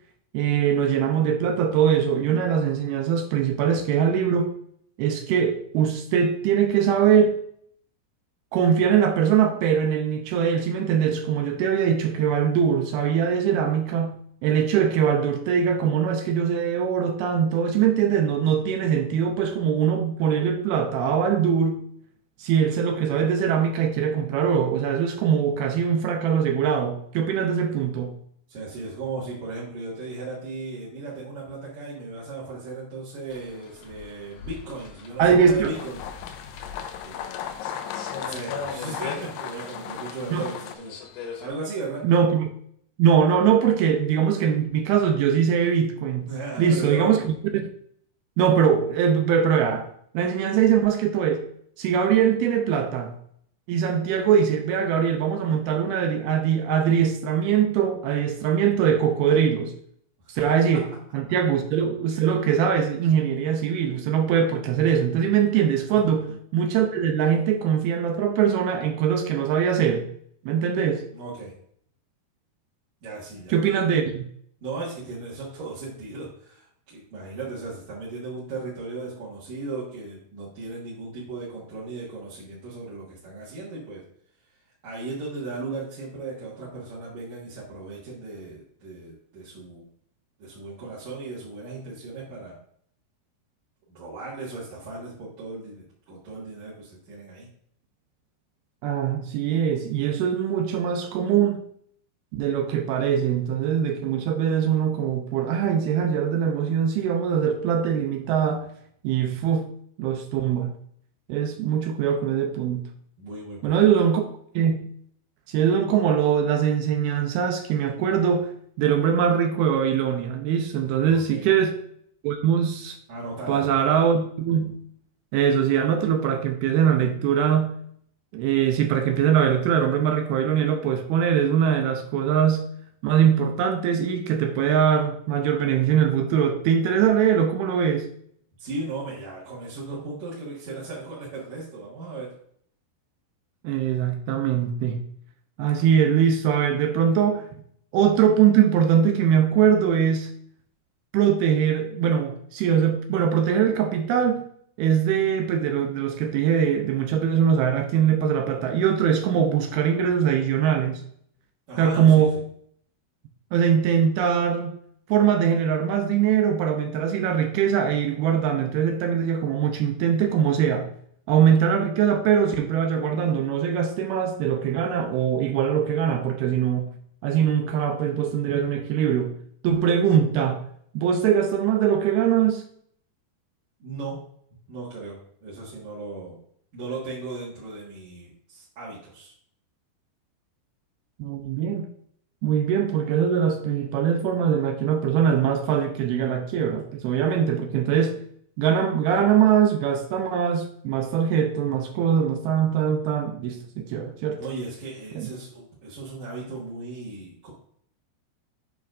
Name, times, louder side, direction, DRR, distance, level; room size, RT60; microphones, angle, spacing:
voice 1, 0.3-4.5 5.0-7.4 8.5-21.8 22.4-28.1 35.2-35.7 40.3-40.5 42.0-42.5 43.0-46.3 46.6-47.2 47.5-47.7 48.4-49.9 50.1-51.4 51.8-53.1 53.7-59.7 60.3-60.9 61.1-70.1 70.5-71.1 73.5-74.3 98.8-101.6 102.3-108.7 109.0-109.7 110.0-110.7 111.3-112.8 113.6-114.2 114.6-114.9 115.5-118.5 118.8-121.8 122.2-123.0 123.5-124.8 125.3-127.8 128.3-132.7 133.0-138.1 143.6-145.0 145.6-147.5 147.9-150.3 151.1-154.4 154.8-161.0 161.8-162.3 163.5-164.8 165.1-170.9 171.3-176.9 177.2-179.3 179.6-180.6 180.9-182.6 191.2-191.9 192.4-198.2 198.6-204.4 205.2-205.3, right 8 dB, 80° right, 5 dB, 2.5 m, -22 dB
voice 2, 28.5-36.1 36.4-36.5 37.0-37.2 38.0-40.9 41.4-42.0 46.3-47.1 60.2-60.5 60.7-60.8 65.9-66.2 71.1-71.5 73.0-73.7 74.6-84.0 84.5-89.9 90.4-92.6 93.9-97.5 113.2-113.8 121.0-121.5 123.1-123.7 138.6-142.3 161.7-162.4 183.8-184.3 184.7-186.4 186.7-189.3 204.3-207.5, right 3 dB, 55° right, -9 dB, 2.6 m, -36 dB
sound 1, 33.3-41.5, left 5 dB, 75° left, 3.0 m, -40 dB
sound 2, 35.7-40.7, left 8 dB, 90° left, 2.7 m, -36 dB
9.0 x 5.6 x 2.5 m, 0.64 s
omnidirectional pair, 4.7 m